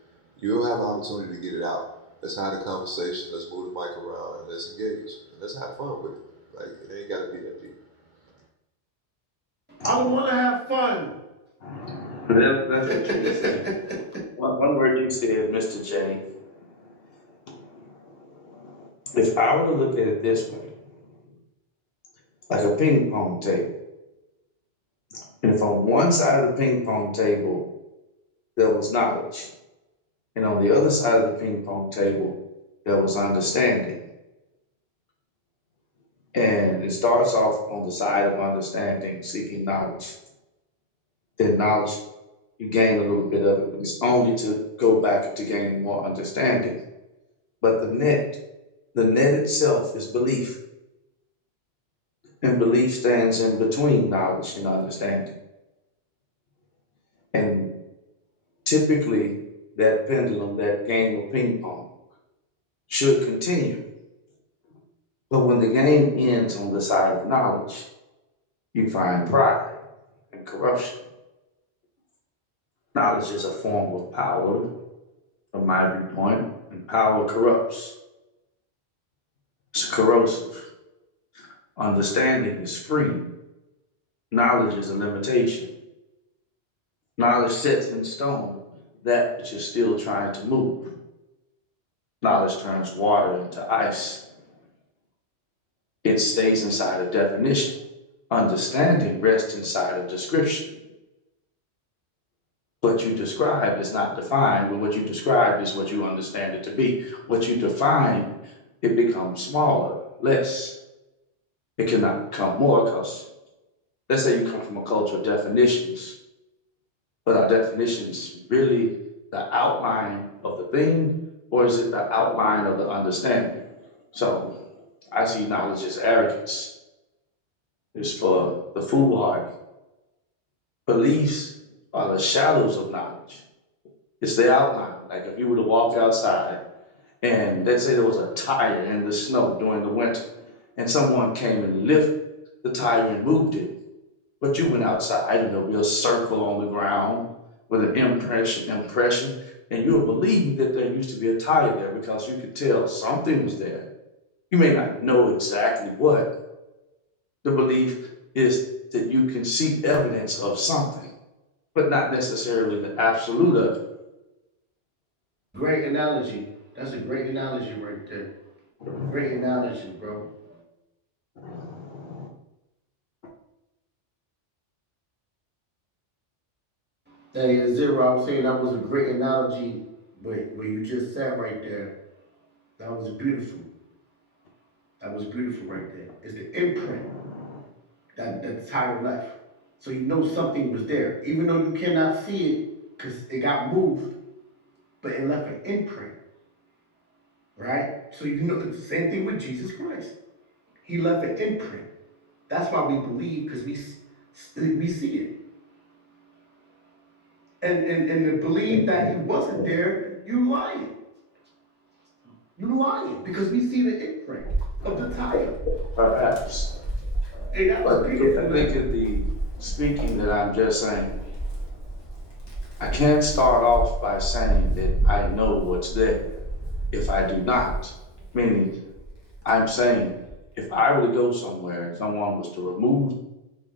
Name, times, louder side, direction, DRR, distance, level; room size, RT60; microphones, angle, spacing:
voice 1, 0.4-1.8 2.2-6.2 6.5-7.7, right 2 dB, 55° right, -1 dB, 0.6 m, -30 dB
voice 2, 9.8-11.1 12.8-14.2 165.5-166.4 166.7-168.3 169.1-170.3 177.3-179.8 180.1-181.9 182.8-183.6 185.0-187.0 188.2-189.3 189.8-192.6 193.0-194.0 195.0-196.1 197.6-200.1 200.8-201.8 202.5-203.9 204.3-205.2 207.6-210.9 212.6-214.4 214.8-215.5 217.3-218.7, right 1 dB, 10° right, -6 dB, 1.5 m, -26 dB
voice 3, 11.6-13.6 14.4-16.2 18.5-20.7 22.5-23.7 25.4-27.6 28.6-29.5 30.4-32.3 32.9-34.0 36.3-40.1 41.4-42.0 42.6-46.7 47.6-48.2 48.9-50.5 52.4-55.3 57.3-57.7 58.7-59.4 59.8-61.8 62.9-63.8 65.3-67.8 68.7-69.8 70.3-70.9 72.9-74.7 75.5-77.9 79.7-80.7 81.8-83.3 84.3-85.7 87.2-88.6 89.0-90.7 92.2-94.2 96.0-97.7 98.3-100.7 102.8-108.2 108.8-110.7 111.8-113.2 114.1-116.1 117.3-118.9 119.3-121.1 121.5-123.6 124.1-124.6 125.1-126.7 127.9-129.5 130.9-131.5 131.9-133.4 134.2-136.6 137.2-140.2 140.8-142.0 142.7-143.7 144.4-147.2 147.7-149.3 149.7-153.9 154.5-156.2 157.4-157.9 158.3-158.6 158.9-161.1 161.8-163.8 168.9-169.2 172.1-172.3 185.7-185.8 187.1-187.6 208.7-209.1 209.5-209.7 214.8-215.2 216.0-216.7 217.8-219.2 219.6-221.2 222.8-226.3 226.9-227.9 228.3-228.7 229.4-230.1 230.7-233.1, left 2 dB, 60° left, 0 dB, 1.0 m, -22 dB
Wind, 214.4-228.5 228.9-230.4, right 1 dB, 25° left, 1.0 m, -29 dB
4.0 x 3.4 x 3.7 m, 0.92 s
omnidirectional pair, 1.2 m